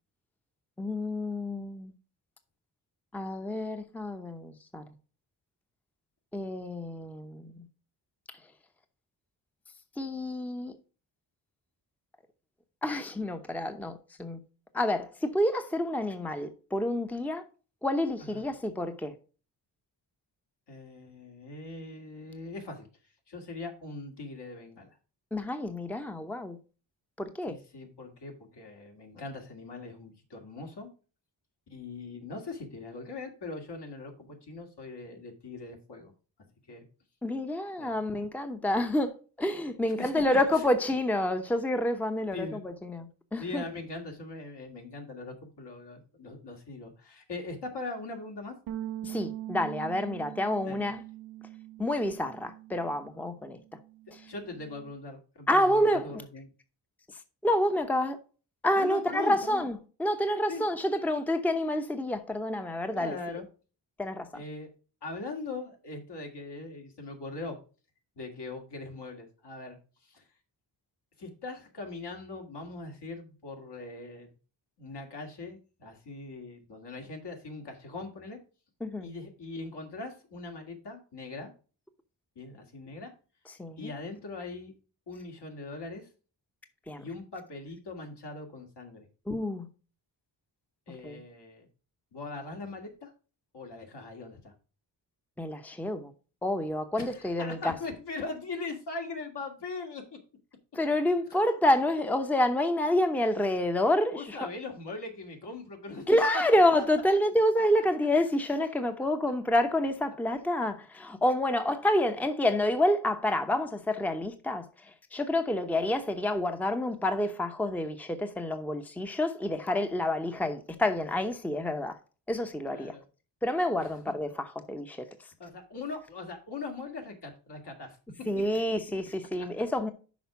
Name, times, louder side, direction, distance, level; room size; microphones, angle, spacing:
voice 1, 0.8-1.9 3.1-4.8 6.3-7.7 8.3-8.4 10.0-10.8 12.8-14.4 14.7-17.4 17.8-19.1 25.3-26.6 27.2-27.6 37.2-43.6 49.0-51.0 51.8-53.6 54.1-54.2 55.5-56.1 57.4-58.2 58.6-63.2 64.0-64.4 78.8-79.1 83.6-83.9 86.9-87.0 89.3-89.7 91.0-91.2 95.4-96.1 96.4-97.8 100.7-104.5 106.1-122.0 122.3-123.0 123.4-125.1 128.3-129.9, left 1 dB, 5° left, 0.8 m, -28 dB
voice 2, 20.7-22.9 23.3-25.0 27.4-30.9 31.7-36.1 36.7-36.8 37.8-38.0 40.0-40.1 40.5-40.7 42.3-42.6 43.4-48.6 50.6-50.9 54.3-56.5 58.8-59.7 60.5-60.6 63.0-63.5 64.3-64.7 65.0-67.6 68.2-70.3 71.2-74.3 74.8-78.4 79.0-81.5 82.4-83.1 83.8-84.7 85.1-86.1 87.0-89.1 90.9-91.7 92.1-93.1 93.5-94.5 97.0-100.2 101.3-101.4 104.1-106.4 106.8-106.9 122.7-123.0 123.8-123.9 125.4-128.0, left 3 dB, 65° left, 2.3 m, -41 dB
sound 1, 48.7-53.2 53.5-54.9, right 13 dB, 80° right, 0.9 m, -42 dB
6.1 x 5.0 x 5.7 m
cardioid pair, 85°, 43 cm